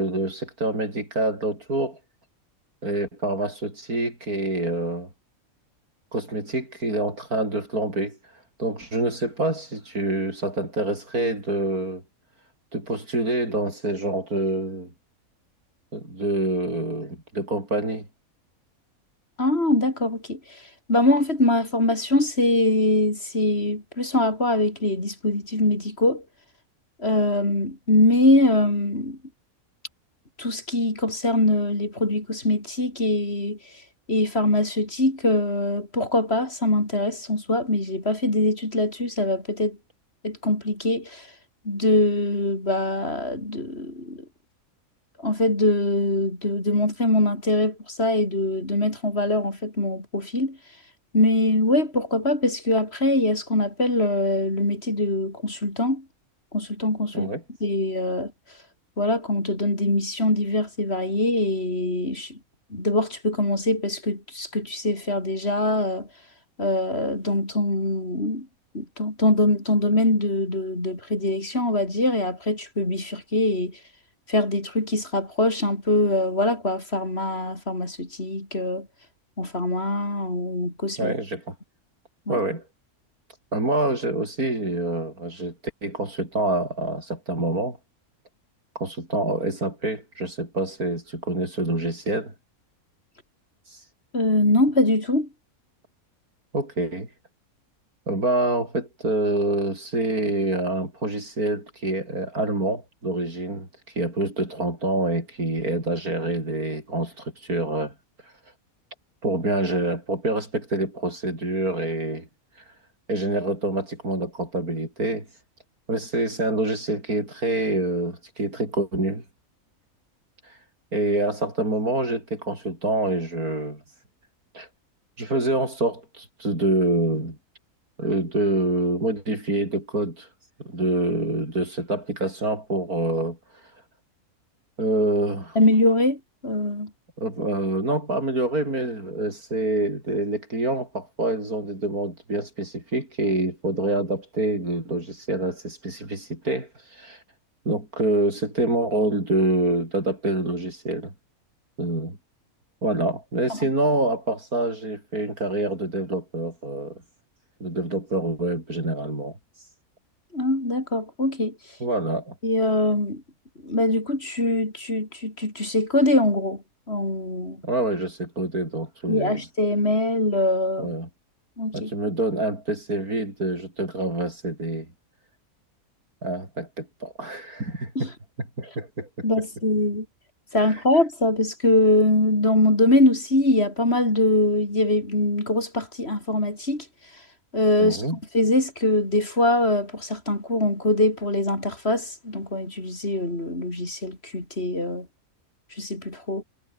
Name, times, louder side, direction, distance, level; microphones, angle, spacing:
voice 1, 0.0-2.0 2.8-5.1 6.1-12.0 12.7-14.9 15.9-18.1 57.1-57.4 81.0-81.5 82.3-82.6 83.5-85.5 85.8-87.8 88.8-92.3 93.7-93.9 96.5-97.1 98.1-108.5 109.2-112.3 112.5-112.8 113.1-115.4 115.9-119.2 120.4-120.6 120.9-124.0 124.5-124.7 125.2-127.4 128.0-130.3 130.6-133.8 134.8-135.6 137.2-147.2 147.7-151.1 151.8-152.2 152.8-157.0 157.6-159.7 161.8-162.3 167.6-169.4 170.8-171.1 171.7-174.9 176.2-178.1 178.6-179.3 180.6-180.8 187.8-188.2, right 2 dB, 85° right, 8.7 m, -26 dB
voice 2, 19.4-26.2 27.0-29.2 30.4-33.6 34.1-39.8 40.2-41.3 41.6-44.2 45.2-50.6 51.1-56.1 56.5-57.3 57.6-58.3 59.0-62.4 62.7-66.1 66.6-68.5 68.7-73.8 74.3-78.9 79.4-81.2 82.3-82.4 94.1-95.3 135.6-136.9 153.5-153.7 160.3-161.6 162.4-163.2 163.6-167.6 169.1-170.9 171.6-171.9 177.9-178.1 179.2-180.1 180.5-186.9 187.5-188.1 188.3-195.1 195.7-196.4, left 1 dB, 45° left, 5.9 m, -23 dB
omnidirectional pair, 1.5 m